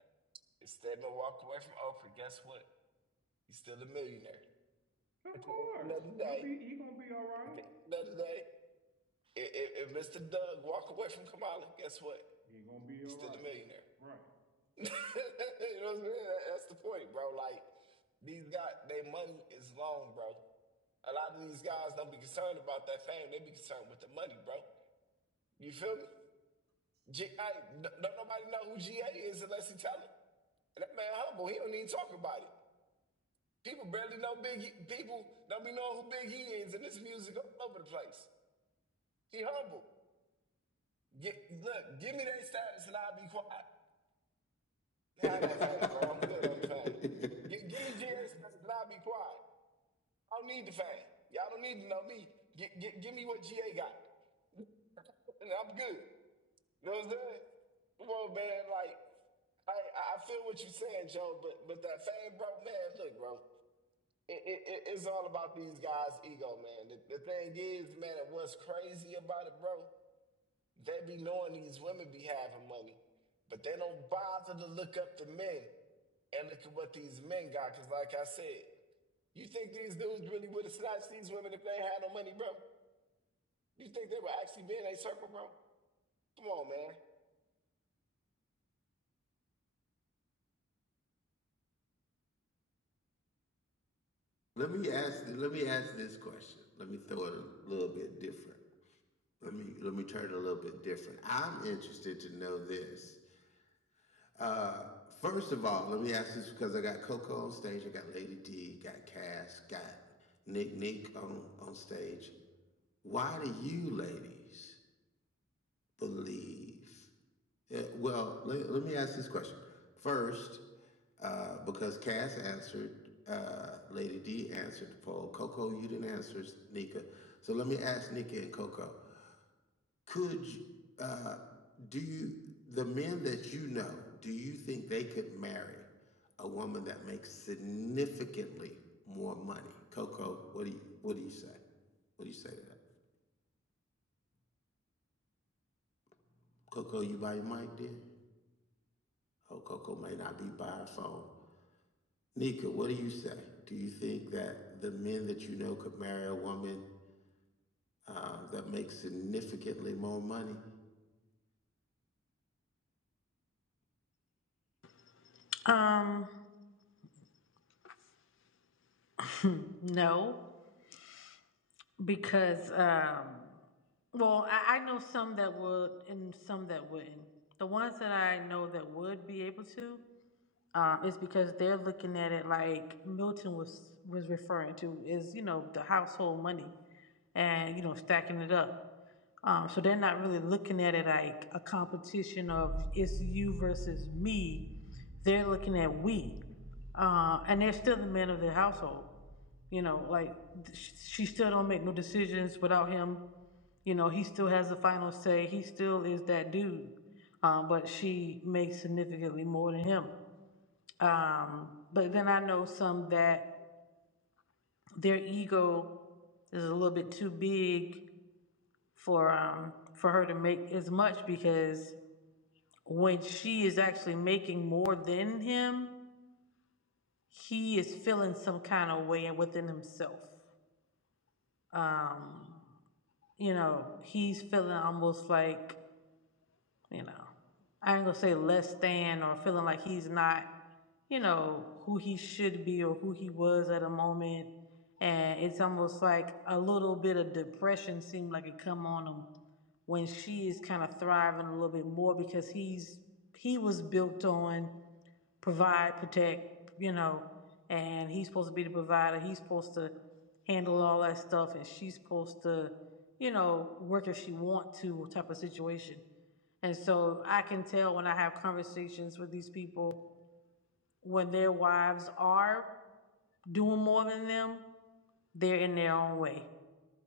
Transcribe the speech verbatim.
Instead of walk away from Oprah, guess what? He's still a millionaire. Of course. Another day. He's he gonna be all right. Another day. If, if, if Mister Doug walk away from Kamala, guess what? He's gonna be all He's still right. a millionaire. Right. You know what I'm saying? That's the point, bro. Like, these guys, their money is long, bro. A lot of these guys don't be concerned about that fame. They be concerned with the money, bro. You feel me? G- I, don't nobody know who G A is unless he tell it. And that man humble. He don't even talk about it. People barely know Big. People don't be knowing who Big E is, and this music all over the place. He humble. Get, look, give me that status and I'll be quiet. Yeah, I got fame, bro. I'm good on fame. Give, give me G A status and I'll be quiet. I don't need the fame. Y'all don't need to know me. Get, get, give me what G A got. And I'm good. You know what I'm saying? Come on, man. Like, I, I feel what you're saying, Joe, but but that fame, bro, man, look, bro. It, it, it's all about these guys' ego, man. The, the thing is, man, and what's crazy about it, bro, they be knowing these women be having money, but they don't bother to look up the men and look at what these men got. Because like I said, you think these dudes really would have snatched these women if they ain't had no money, bro? You think they would actually be in a circle, bro? Come on, man. Let me ask. Let me ask this question. Let me throw it a little bit different. Let me let me turn it a little bit different. I'm interested to know this. Uh, first of all, let me ask this because I got Coco on stage. I got Lady D, got Cass, got Nick Nick on, on stage. Why do you ladies believe? Uh, well, let, let me ask this question. First, uh, because Cass answered, uh, Lady D answered the poll. Coco, you didn't answer, Nika. So let me ask Nika and Coco. Could you, uh, do you, the men that you know, do you think they could marry a woman that makes significantly more money? Coco, what do you, what do you say? What do you say to that? Coco, you by your mic then? Oh, Coco may not be by her phone. Nika, what do you say? Do you think that the men that you know could marry a woman uh, that makes significantly more money? Um, no, because, um, well, I, I know some that would and some that wouldn't. The ones that I know that would be able to, um, is because they're looking at it like Milton was was referring to, is, you know, the household money and, you know, stacking it up. Um, so they're not really looking at it like a competition of it's you versus me. They're looking at we, uh, and they're still the men of their household. You know, like she still don't make no decisions without him. You know, he still has the final say. He still is that dude, um, but she makes significantly more than him. Um, but then I know some that their ego is a little bit too big for um, for her to make as much, because when she is actually making more than him, he is feeling some kind of way within himself. Um, you know, he's feeling almost like, you know, I ain't gonna say less than, or feeling like he's not, you know, who he should be or who he was at a moment. And it's almost like a little bit of depression seemed like it come on him when she is kind of thriving a little bit more, because he's he was built on provide, protect, you know, and he's supposed to be the provider. He's supposed to handle all that stuff, and she's supposed to, you know, work if she want to type of situation. And so I can tell when I have conversations with these people, when their wives are doing more than them, they're in their own way.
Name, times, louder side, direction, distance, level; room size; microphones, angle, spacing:
voice 1, 0.6-2.6 3.5-4.4 5.5-6.4 7.9-8.4 9.4-12.2 13.1-13.8 14.8-17.6 18.2-20.4 21.0-24.6 25.6-26.1 27.1-30.1 30.8-32.5 33.6-38.3 39.3-39.8 41.1-43.6 45.2-46.9 47.5-49.4 50.3-52.3 52.5-53.9 54.5-54.6 55.4-56.0 56.8-57.4 58.0-58.9 59.7-63.4 64.3-69.8 70.8-72.9 73.5-75.7 76.3-78.6 79.4-82.6 83.8-85.5 86.4-87.0, right 3 dB, 25° right, 0.6 m, -43 dB
voice 2, 5.2-5.9 6.2-7.6 12.5-13.5 14.0-14.3, right 3 dB, 55° right, 1.5 m, -46 dB
voice 3, 45.2-45.9 46.4-46.5 46.8-47.3 47.7-48.3 94.6-98.5 99.4-103.2 104.2-110.0 110.5-112.3 113.0-114.8 116.0-117.1 117.7-120.6 121.2-122.9 123.3-129.4 130.1-130.6 131.0-131.4 131.8-132.3 132.7-135.8 136.4-138.8 139.1-141.6 142.2-142.7 146.7-148.0 149.5-151.2 152.4-156.8 158.1-160.6, left 2 dB, 35° left, 1.3 m, -40 dB
voice 4, 165.5-166.3 167.8-167.9 169.2-170.4 170.9-171.3 172.0-173.5 174.1-177.2 177.6-180.0 180.7-183.8 184.0-186.7 187.3-188.7 189.4-194.6 195.2-196.3 196.9-199.0 199.7-203.2 203.9-206.9 207.4-210.1 211.0-213.4 214.9-215.9 216.5-217.9 219.0-219.7 220.0-221.8 222.9-225.9 227.4-230.2 231.7-232.6 233.4-235.6 236.9-237.3 237.8-240.5 241.1-244.5 245.0-249.2 249.9-252.9 253.4-254.7 255.4-256.4 256.8-257.2 257.7-259.9 260.5-262.7 263.2-266.0 266.6-270.0 271.0-272.6 273.5-274.6 275.3-276.4, left 4 dB, 70° left, 0.6 m, -32 dB
sound 1, 192.5-202.5 202.8-203.5, right 1 dB, 90° right, 1.2 m, -44 dB
19.0 x 13.5 x 4.3 m
head